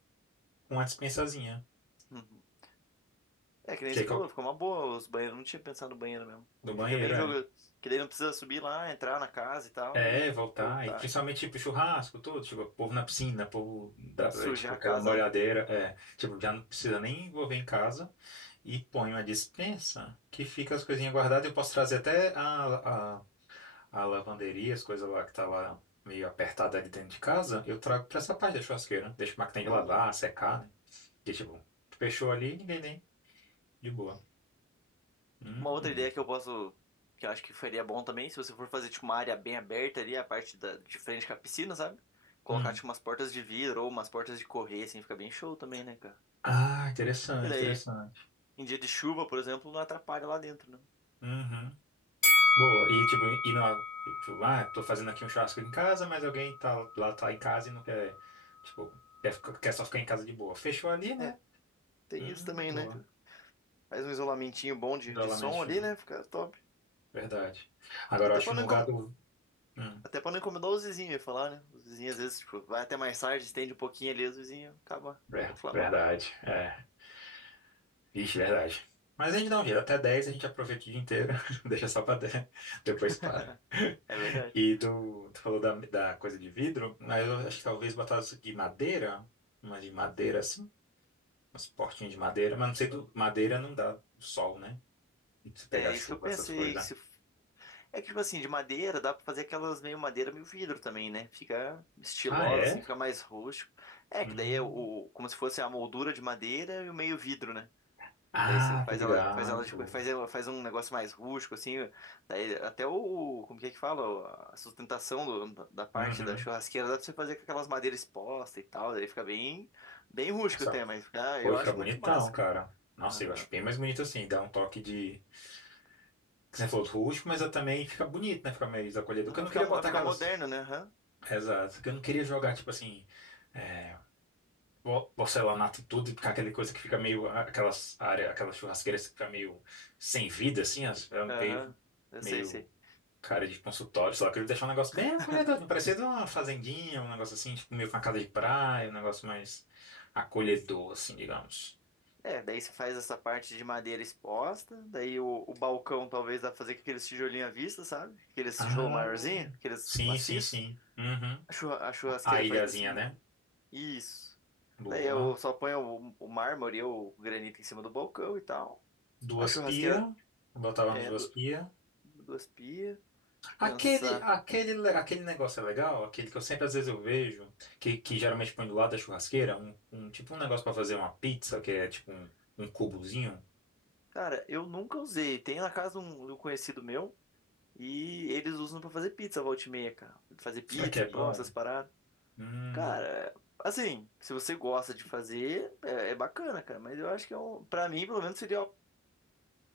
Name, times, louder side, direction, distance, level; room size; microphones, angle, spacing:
voice 1, 0.7-1.6 3.9-4.2 6.6-7.3 9.9-14.5 14.8-23.2 23.5-25.8 26.0-31.6 32.0-33.0 33.8-34.2 35.4-36.0 42.5-42.8 46.4-48.1 51.2-51.7 52.6-53.8 54.2-58.5 58.8-58.9 59.2-61.3 62.2-63.0 65.1-65.8 67.1-69.1 69.8-70.0 75.3-77.6 78.1-78.8 79.2-83.4 83.7-89.2 89.6-90.7 91.5-94.8 95.5-96.2 96.6-96.8 102.3-102.8 104.2-104.8 108.0-108.1 108.3-110.0 115.9-116.4 120.6-120.7 121.4-122.6 123.0-125.8 126.5-130.2 131.2-134.0 134.8-141.6 142.2-142.6 143.2-151.7 158.6-159.5 159.9-161.4 162.2-163.1 164.8-165.3 169.2-170.1 170.5-171.7 173.4-182.3 182.6-183.4 190.8-191.5 192.4-193.0, left 1 dB, 75° left, 1.5 m, -33 dB
voice 2, 2.1-2.4 3.7-7.4 7.8-10.2 10.6-11.1 14.3-15.2 29.6-30.0 35.6-36.7 37.2-42.0 42.2-46.2 47.4-47.8 48.6-50.8 61.2-61.3 62.1-63.5 63.9-66.5 68.5-68.8 70.1-75.2 75.6-75.9 83.2-83.3 84.1-84.5 95.7-97.0 97.6-107.7 108.5-122.3 123.1-123.5 129.2-130.9 141.3-141.7 142.1-143.0 144.9-145.5 152.2-160.6 161.5-163.0 163.7-164.3 164.9-168.8 169.4-170.0 170.9-171.3 172.1-173.0 173.6-174.2 184.1-187.1 187.8-191.9 192.7-193.3 193.6-198.6, left 2 dB, 15° left, 0.3 m, -37 dB
Bell, 52.2-55.4 55.8-55.9, left 3 dB, 35° left, 0.9 m, -28 dB
3.0 x 2.1 x 2.8 m
head